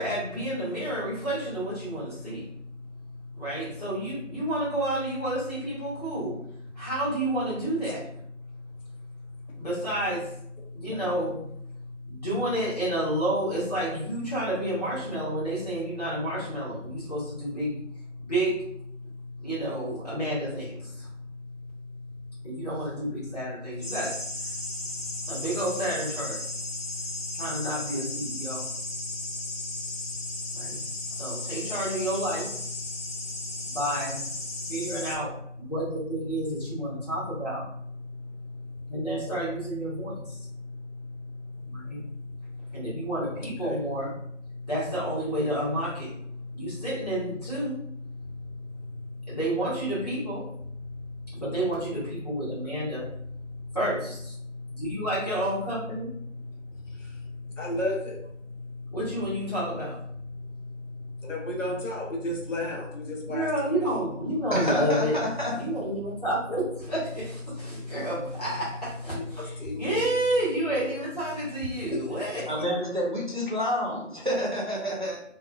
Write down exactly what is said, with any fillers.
fact, being the mirror, reflection of what you want to see, right? So you, you want to go out and you want to see people, cool. How do you want to do that? Besides, you know, doing it in a low, it's like you trying to be a marshmallow when they saying you're not a marshmallow. You're supposed to do big, big, you know, Amanda things. And you don't want to do big Saturn things. You got a big old Saturn chart. Trying to not be a C E O. Right? So take charge of your life by figuring out what the thing is that you want to talk about. And then start using your voice. Right? And if you want to people more, that's the only way to unlock it. You sitting in too. They want you to people, but they want you to people with Amanda first. Do you like your own company? I love it. What you and you talk about? We don't talk. We just laugh. We just watch. Girl, you don't. You don't love it. You don't even talk. Girl, bye. Yeah, you ain't even talking to you. What? I mean, we just lounge.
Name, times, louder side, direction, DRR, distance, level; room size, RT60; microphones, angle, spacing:
voice 1, 0.0-57.6 58.6-61.3 63.2-65.1 65.5-72.5, equal, 30° left, -9 dB, 1.2 m, -31 dB
sound 1, 23.8-35.2, left 2 dB, 50° left, 0.6 m, -35 dB
voice 2, 43.4-43.8 56.8-57.2 57.5-58.2 61.2-64.0 69.1-69.3 69.6-70.1 72.3-72.4, left 1 dB, 75° left, -1 dB, 0.9 m, -33 dB
voice 3, 64.5-65.5 72.5-75.2, equal, 40° right, -4 dB, 0.6 m, -28 dB
2.6 x 2.2 x 2.4 m, 0.70 s
figure-of-eight pair, 170°, 38 cm